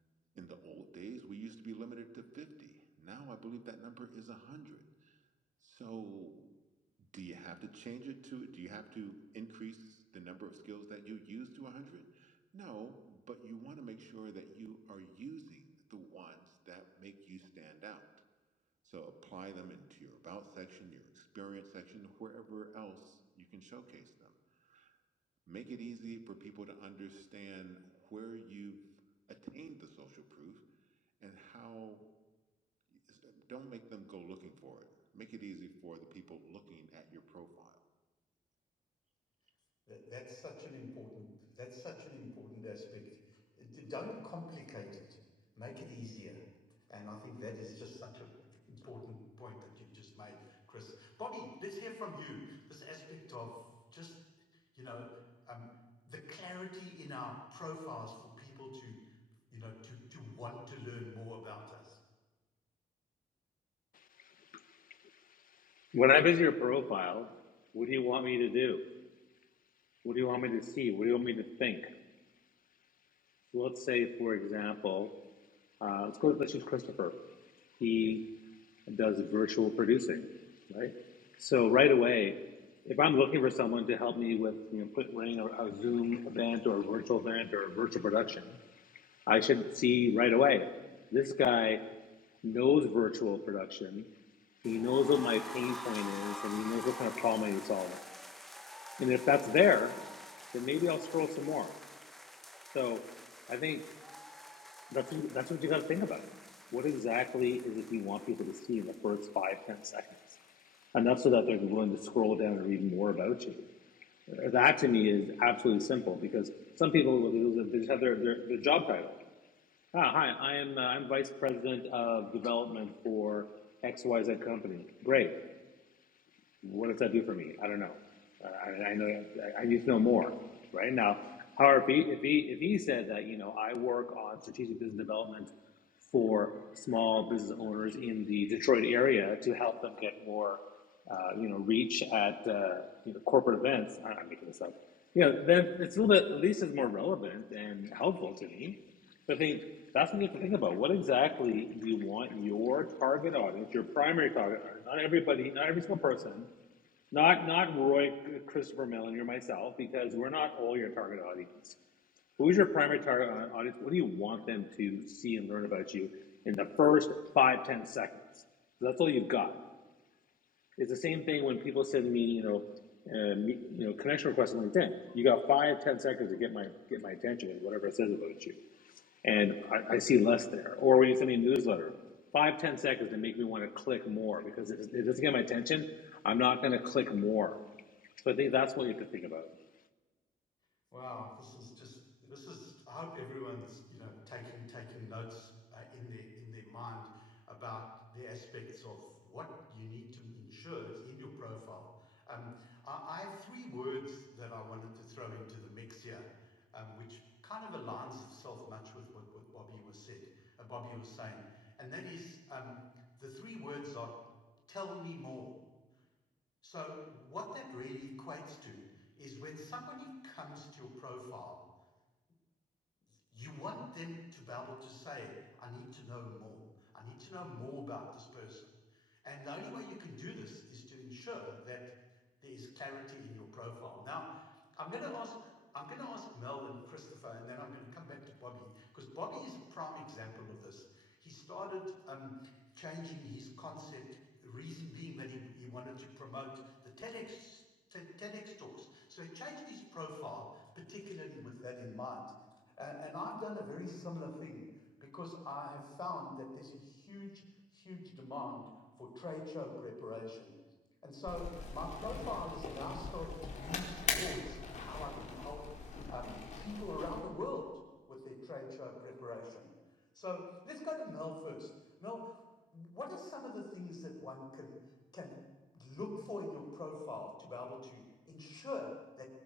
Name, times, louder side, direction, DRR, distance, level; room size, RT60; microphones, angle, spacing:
voice 1, 0.4-5.2 5.6-6.5 7.0-18.1 18.8-25.0 25.5-28.8 29.3-30.6 31.2-32.0 32.9-37.8, right 5 dB, 55° right, 8 dB, 2.0 m, -50 dB
voice 2, 39.9-41.3 41.6-43.0 43.6-45.2 45.6-46.4 46.9-48.3 48.7-53.6 53.9-54.2 54.7-55.1 55.5-55.7 56.1-59.0 59.5-62.0 190.9-197.9 198.1-212.8 213.2-214.1 214.7-215.5 216.6-221.6 223.3-228.7 228.9-231.8 232.4-244.1 244.4-247.6 247.9-252.3 252.8-254.7 255.0-257.4 257.7-258.7 259.0-260.5 261.0-265.6 266.1-266.3 266.6-267.8 268.1-269.7 270.1-271.7 272.0-272.4 272.7-274.8 275.1-275.3 275.7-279.3, left 2 dB, 30° left, 2 dB, 5.4 m, -46 dB
voice 3, 65.9-67.3 67.7-68.8 70.0-71.8 73.5-75.1 75.8-77.1 77.8-78.2 78.9-80.3 80.7-80.9 81.4-82.3 82.8-88.6 89.3-90.7 91.1-91.8 92.4-94.1 94.6-98.0 99.0-99.9 100.5-101.7 102.7-103.0 103.5-103.8 104.9-106.2 106.7-110.1 110.9-113.5 114.3-116.5 116.8-119.1 119.9-123.5 123.8-125.3 126.6-128.0 128.4-130.3 130.7-131.2 131.6-135.5 136.1-136.5 136.8-140.6 141.1-144.7 145.1-148.7 149.3-149.6 149.9-156.5 157.1-161.5 162.4-166.1 166.4-167.1 167.3-168.1 168.8-169.6 170.8-172.6 173.1-178.5 179.2-181.9 182.3-185.9 186.1-187.6 188.2-189.5, left 8 dB, 75° left, 14 dB, 1.1 m, -30 dB
sound 1, 94.6-110.5 110.7-110.8 111.2-111.3, equal, ahead, 1.3 m, -48 dB
sound 2, 261.3-267.2, left 4 dB, 55° left, 4.4 m, -42 dB
24.0 x 19.0 x 8.5 m, 1.2 s
wide cardioid pair, 155°, 15 cm